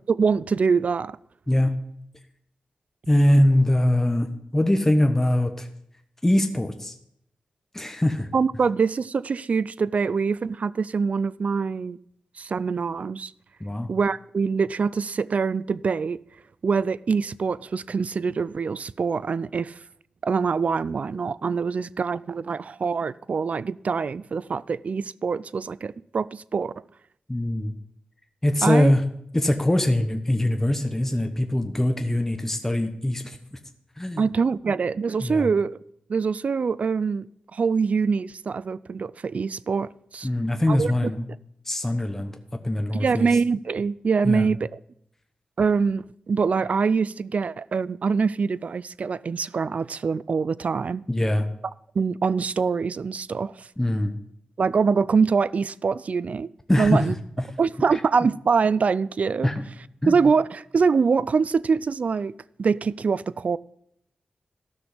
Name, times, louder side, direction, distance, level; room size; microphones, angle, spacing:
voice 1, 0.1-1.2 8.3-12.0 12.4-13.3 13.9-16.2 16.6-19.7 20.2-26.7 28.6-28.9 34.2-35.8 36.1-37.3 37.5-40.3 40.7-41.1 42.9-44.8 45.6-51.0 52.0-53.7 54.6-56.5 56.8-57.1 57.6-59.5 60.1-62.3 62.6-63.6, right 5 dB, 55° right, 0.3 m, -24 dB
voice 2, 3.1-5.7 6.2-6.9 7.7-8.3 13.6-13.9 27.3-27.7 28.4-29.0 29.3-33.6 34.0-34.3 35.2-35.5 40.2-41.3 41.7-42.3 42.6-43.3 44.2-44.5 51.1-51.4 53.8-54.1 56.7-57.1 57.4-57.5 57.9-58.0 59.4-59.7 60.0-60.2, left 1 dB, 15° left, 1.0 m, -22 dB
14.0 x 6.2 x 5.0 m
wide cardioid pair, 80°, 3 cm